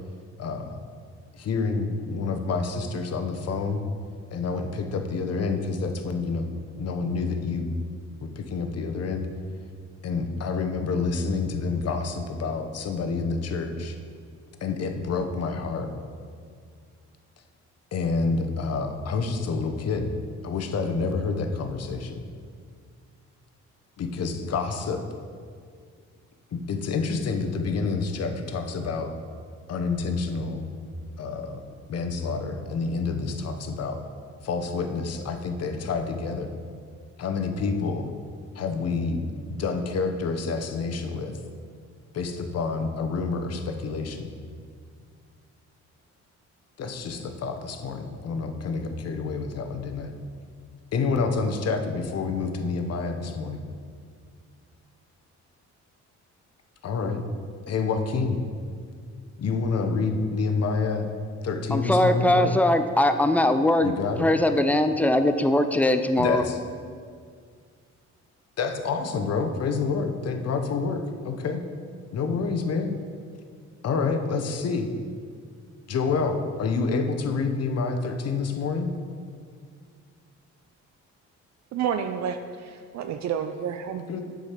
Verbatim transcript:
uh, hearing one of my sisters on the phone, and I went and picked up the other end because that's when, you know, no one knew that you were picking up the other end. And I remember listening to them gossip about somebody in the church, and it broke my heart. And uh, I was just a little kid. I wished I had never heard that conversation. Because gossip, it's interesting that the beginning of this chapter talks about unintentional uh, manslaughter, and the end of this talks about false witness. I think they're tied together. How many people have we done character assassination with based upon a rumor or speculation? That's just a thought this morning. I don't know, kind of got carried away with that one, didn't I? Anyone else on this chapter before we move to Nehemiah this morning? All right. Hey, Joaquin, you want to read Nehemiah thirteen? I'm sorry, Pastor. I, I, I'm at work. Prayers have been answered. I get to work today and tomorrow. That's, that's awesome, bro. Praise the Lord. Thank God for work. Okay. No worries, man. All right. Let's see. Joel, are you able to read Nehemiah thirteen this morning? Good morning. Wait, let me get over here.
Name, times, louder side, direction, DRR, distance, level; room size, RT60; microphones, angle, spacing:
voice 1, 0.4-0.8 1.3-3.8 4.3-7.7 8.2-9.3 10.0-14.0 14.6-15.9 17.9-20.1 20.4-22.1 24.0-25.0 26.5-29.1 29.7-30.7 31.2-31.6 31.9-34.0 34.4-36.5 37.2-38.1 38.5-39.2 39.5-41.4 42.1-44.3 46.8-50.1 50.9-53.6 56.8-57.2 57.7-58.4 59.4-61.1 61.4-62.5 63.8-64.3 66.2-66.6 68.6-71.6 72.1-73.0 73.8-74.9 75.9-78.9 84.1-84.2, left 4 dB, 55° left, 5 dB, 1.0 m, -28 dB
voice 2, 61.7-66.4, left 1 dB, 5° left, 8 dB, 0.5 m, -21 dB
voice 3, 81.7-84.2, right 8 dB, 65° right, 7 dB, 0.5 m, -30 dB
8.0 x 5.2 x 5.8 m, 2.1 s
cardioid pair, 90°, 30 cm